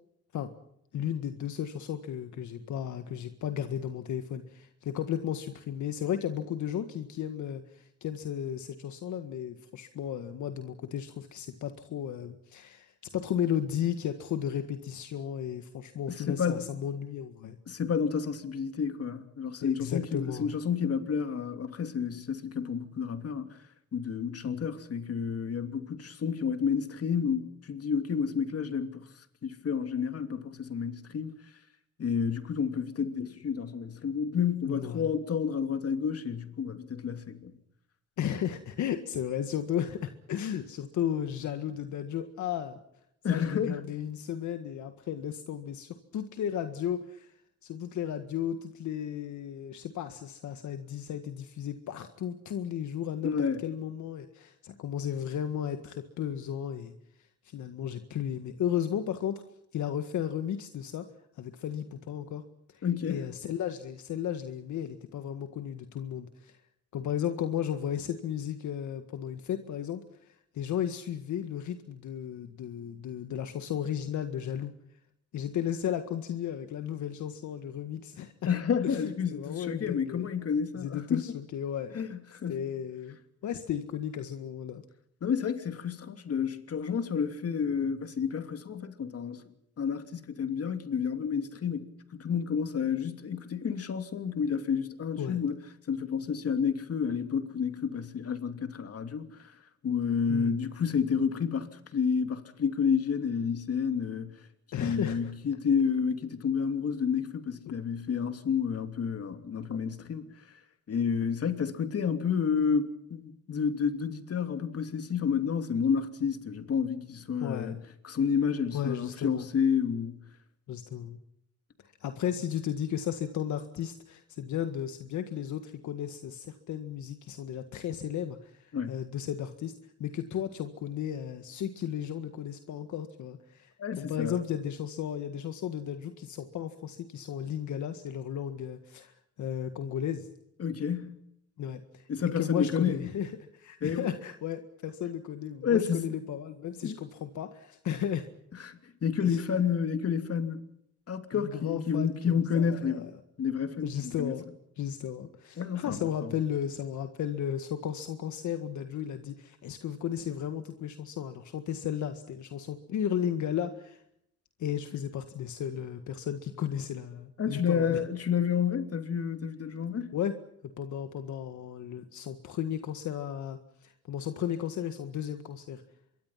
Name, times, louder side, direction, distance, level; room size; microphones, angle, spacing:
voice 1, 0.9-17.6 19.6-20.6 24.5-24.6 34.7-35.1 38.2-42.8 43.3-47.3 47.6-53.3 53.6-56.9 57.4-59.4 59.7-61.1 61.4-62.4 62.7-66.6 66.9-74.7 75.3-78.3 78.8-80.3 80.8-81.9 82.5-83.2 83.4-84.8 95.2-95.4 100.3-100.5 104.7-105.3 107.7-107.8 117.4-117.8 118.7-119.5 120.7-121.2 121.8-129.7 130.0-140.3 141.6-142.1 142.4-148.3 149.2-149.4 151.3-153.1 153.8-154.4 154.8-164.0 164.6-168.0 170.1-170.3 170.8-175.8, left 9 dB, 70° left, 1.9 m, -34 dB
voice 2, 16.1-16.6 17.7-23.6 23.9-29.0 29.4-31.3 32.0-37.6 43.2-43.9 53.2-53.6 62.8-63.3 78.4-81.4 81.9-82.6 85.2-89.4 89.8-95.6 95.9-99.5 99.8-104.3 104.8-110.3 110.9-117.8 118.0-120.2 128.7-129.0 133.8-134.3 140.6-141.2 142.1-143.1 143.8-144.1 145.6-146.1 146.8-146.9 148.6-150.6 151.1-153.1 153.4-154.4 155.6-156.3 167.4-170.2, left 7 dB, 50° left, 3.0 m, -30 dB
26.5 x 23.5 x 5.9 m
cardioid pair, 90°, 30 cm